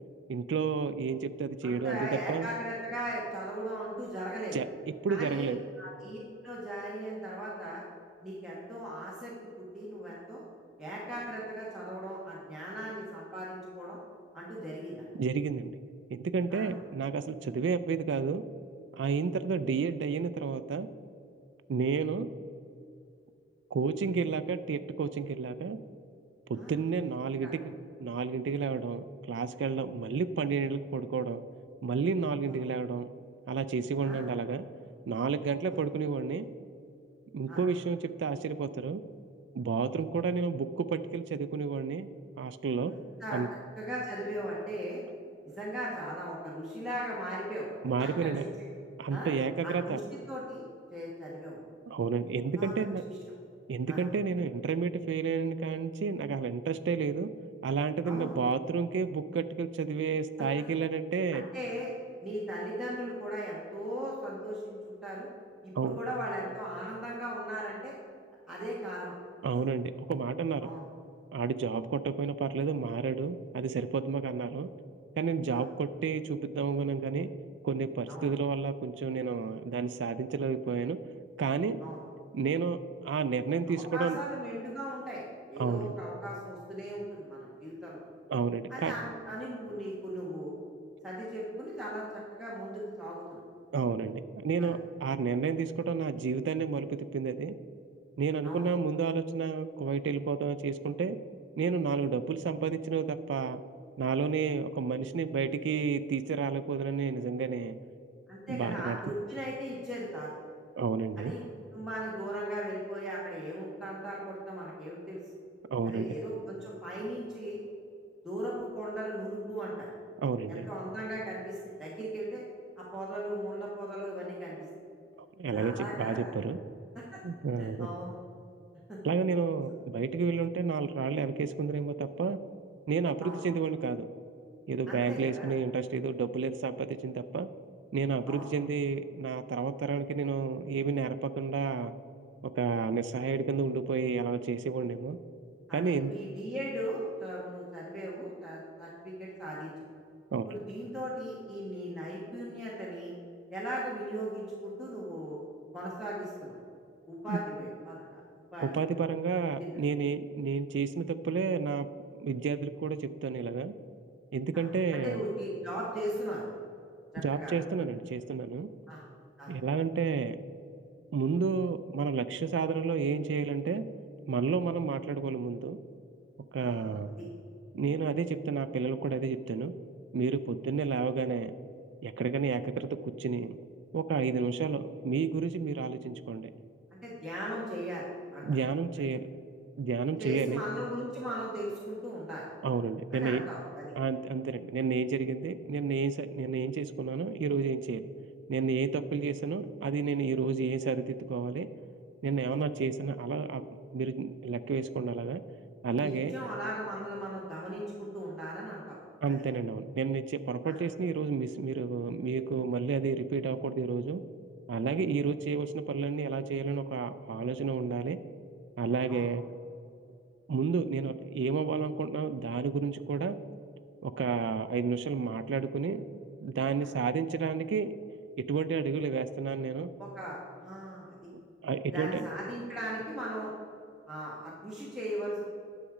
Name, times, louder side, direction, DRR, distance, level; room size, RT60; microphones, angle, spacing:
voice 1, 0.3-2.5 4.5-4.7 5.0-5.6 15.2-15.8 16.1-18.4 18.9-20.9 21.7-22.3 23.7-25.8 26.5-27.7 28.0-31.4 31.8-33.1 33.5-34.6 35.1-36.5 37.3-39.0 39.5-42.1 42.4-42.9 43.3-43.5 47.8-48.4 49.0-50.0 51.9-53.0 53.7-57.3 57.6-61.4 65.8-66.0 69.4-70.7 71.3-74.7 75.2-77.3 77.6-81.0 81.4-81.8 82.3-84.2 85.6-85.9 88.3-88.9 93.7-97.5 98.2-101.2 101.6-103.6 104.0-107.8 108.5-109.0 110.8-111.3 115.7-116.1 120.2-120.7 125.2-126.6 127.2-127.9 129.0-132.4 132.9-134.1 134.7-137.5 137.9-141.9 142.4-145.2 145.7-146.1 150.3-150.6 157.3-157.4 158.6-161.9 162.2-163.7 164.3-165.2 167.2-168.7 169.5-170.4 171.1-173.8 174.3-175.8 176.5-177.1 177.7-179.7 180.1-181.5 182.0-183.6 183.9-186.5 188.5-189.3 189.8-190.6 192.6-193.4 194.0-198.0 198.5-201.7 202.2-203.7 203.9-205.4 205.8-206.3 209.2-214.2 214.7-218.2 218.8-219.4 220.5-223.4 224.0-226.0 226.4-227.9 228.5-229.9 231.3-232.2, right 5 dB, 85° right, 13 dB, 0.3 m, -31 dB
voice 2, 1.6-4.6 5.1-5.5 5.8-6.2 6.4-7.8 8.2-10.4 10.8-14.0 14.3-15.0 16.5-16.7 26.5-26.8 27.4-27.5 32.5-32.6 34.0-34.3 37.5-37.6 42.8-43.4 43.8-45.0 45.4-48.7 49.1-49.3 49.6-50.0 50.3-50.6 50.9-51.6 52.6-53.1 53.9-54.0 58.0-58.3 61.3-61.9 62.2-65.3 65.6-67.9 68.5-69.1 70.6-70.9 75.5-75.6 78.1-78.3 81.8-82.0 83.7-85.2 85.5-88.0 88.7-90.5 91.0-93.4 94.6-94.7 98.4-98.7 108.3-110.3 111.2-111.5 111.7-115.2 115.8-117.6 118.2-119.9 120.5-122.4 122.8-124.6 125.5-126.3 127.1-127.2 127.6-128.1 128.9-129.0 133.2-133.4 134.9-135.5 138.3-138.5 145.7-149.7 150.5-153.1 153.5-155.4 155.7-156.6 157.1-158.2 158.5-158.8 159.6-159.7 164.5-164.6 164.9-166.4 167.1-167.6 168.9-169.0 169.4-169.5 176.6-177.2 187.0-188.0 188.3-188.6 190.2-192.4 193.1-193.9 206.0-209.0 209.3-209.4 210.6-210.8 219.1-219.3 226.8-226.9 230.0-231.3 231.9-233.5 234.1-235.4, right 1 dB, 5° right, -7 dB, 1.3 m, -38 dB
10.0 x 6.4 x 4.8 m, 2.5 s
head